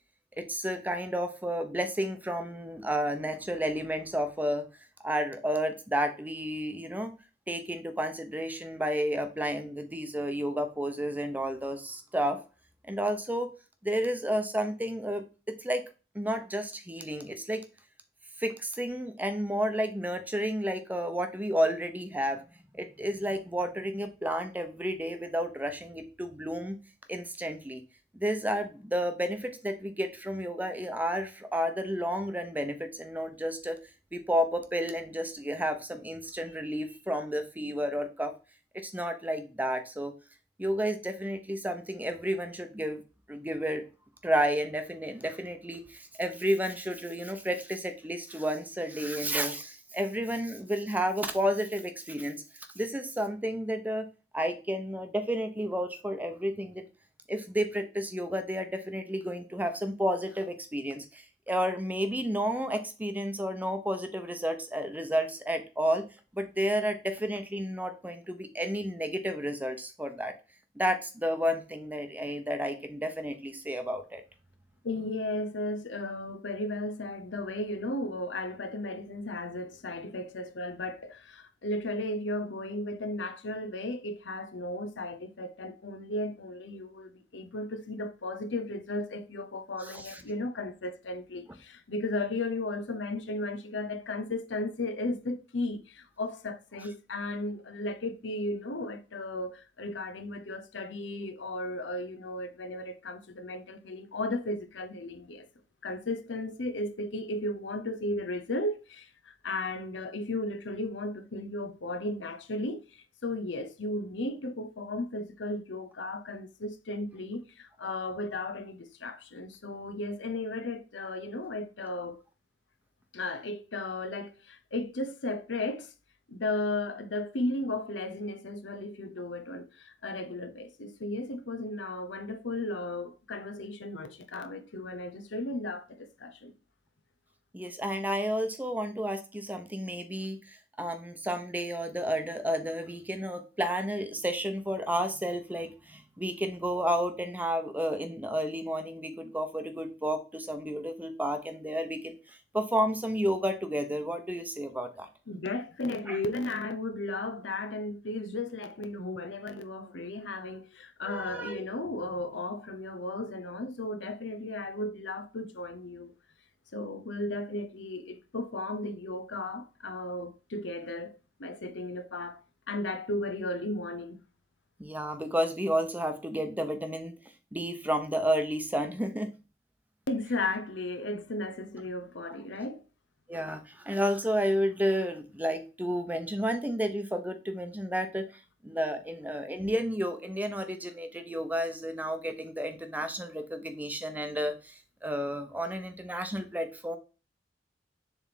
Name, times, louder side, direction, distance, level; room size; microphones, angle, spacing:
voice 1, 0.4-4.6 5.0-7.1 7.5-12.4 12.9-13.5 13.8-15.9 16.1-17.6 18.4-22.4 22.7-26.8 27.1-27.8 28.1-33.8 34.1-38.3 38.8-40.1 40.6-43.0 43.3-43.8 44.2-52.4 52.7-54.1 54.3-56.8 57.3-66.0 66.3-70.3 70.8-74.2 89.8-90.2 137.5-155.1 156.1-156.2 161.1-161.6 174.8-177.1 177.5-179.3 183.3-188.2 188.6-197.0, equal, 10° right, 0.8 m, -31 dB
voice 2, 74.8-105.5 105.8-122.2 123.1-125.9 126.3-136.5 155.3-166.1 166.7-172.4 172.7-174.2 180.1-182.8, left 2 dB, 90° left, 0.8 m, -35 dB
7.2 x 3.5 x 4.1 m
head